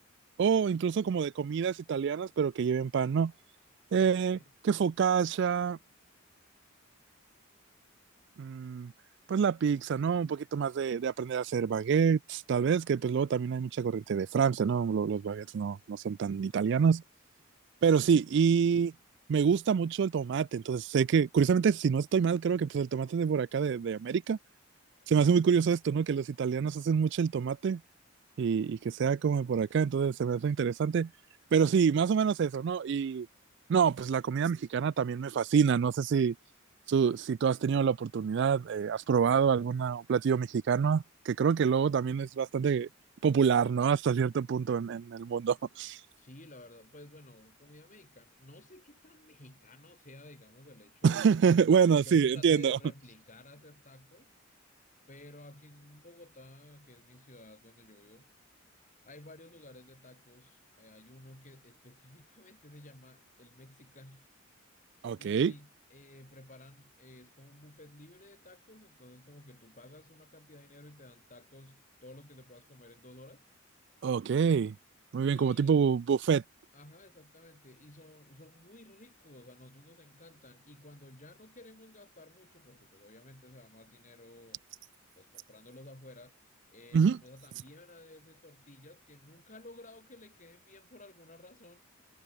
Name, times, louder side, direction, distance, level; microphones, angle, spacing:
voice 1, 0.4-3.3 3.9-5.8 8.4-8.9 9.3-17.0 17.8-18.9 19.3-24.4 25.1-27.8 28.4-31.1 31.5-33.3 33.7-36.3 36.9-42.9 43.2-46.0 51.0-52.8 65.0-65.5 74.0-74.7 75.1-76.4 86.9-87.2, right 6 dB, 55° right, 0.3 m, -27 dB
voice 2, 3.9-4.4 46.2-51.5 51.9-54.6 55.1-58.3 59.0-64.3 65.2-73.5 75.2-75.8 76.7-84.6 85.2-86.3 86.7-91.8, left 1 dB, 35° left, 4.3 m, -54 dB
head